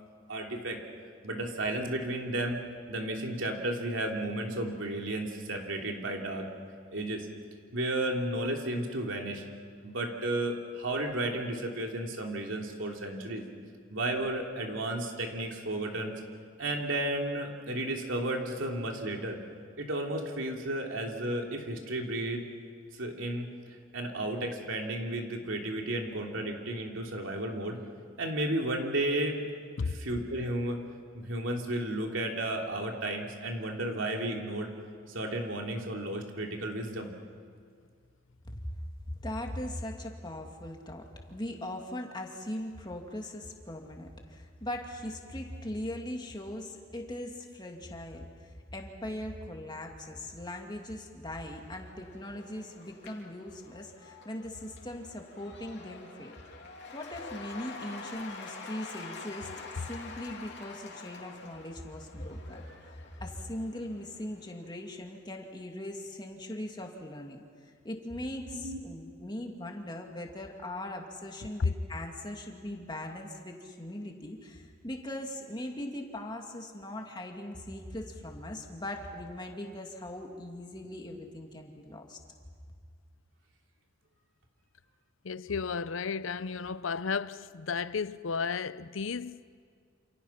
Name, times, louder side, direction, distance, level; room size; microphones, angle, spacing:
voice 1, 0.3-0.8 1.2-2.6 2.9-6.5 6.9-7.3 7.7-9.4 9.8-13.4 13.9-16.1 16.6-19.4 19.8-22.4 23.0-27.8 28.2-29.4 29.8-30.8 31.1-34.7 35.1-37.1 68.4-68.8, right 1 dB, 75° right, 3.2 m, -33 dB
voice 2, 39.1-56.4 56.9-59.5 59.8-62.6 63.2-82.2, left 1 dB, 20° left, 2.4 m, -40 dB
Cheering / Applause / Crowd, 51.5-64.8, left 3 dB, 60° left, 3.2 m, -47 dB
voice 3, 85.2-89.4, left 5 dB, 85° left, 0.7 m, -33 dB
28.0 x 28.0 x 5.8 m
head